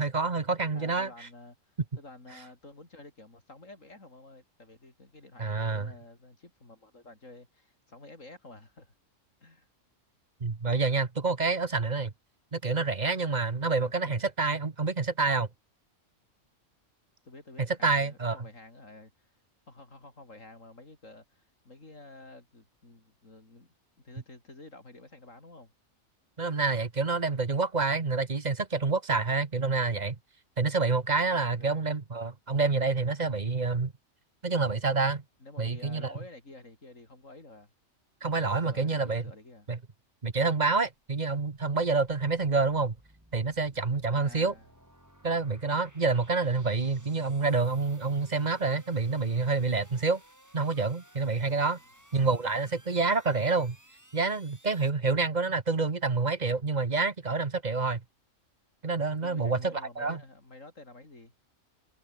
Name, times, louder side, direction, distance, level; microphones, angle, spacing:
voice 1, 0.0-1.1 5.4-5.9 10.4-12.1 12.5-15.5 17.8-18.4 26.4-30.2 30.6-33.9 34.4-35.2 35.6-36.1 38.2-39.2 39.7-39.8 40.2-42.9 43.3-44.5 45.2-50.2 50.5-51.8 52.1-53.8 54.1-58.0 58.8-60.2, right 4 dB, 35° right, 1.4 m, -27 dB
voice 2, 0.7-8.9 9.4-9.7 13.6-14.3 17.3-19.3 19.7-23.7 24.0-25.7 31.3-31.9 35.4-37.7 38.4-39.7 44.1-44.7 59.2-61.3, left 2 dB, 70° left, 5.4 m, -50 dB
sound 1, 40.9-54.9, equal, 10° right, 6.4 m, -58 dB
omnidirectional pair, 1.4 m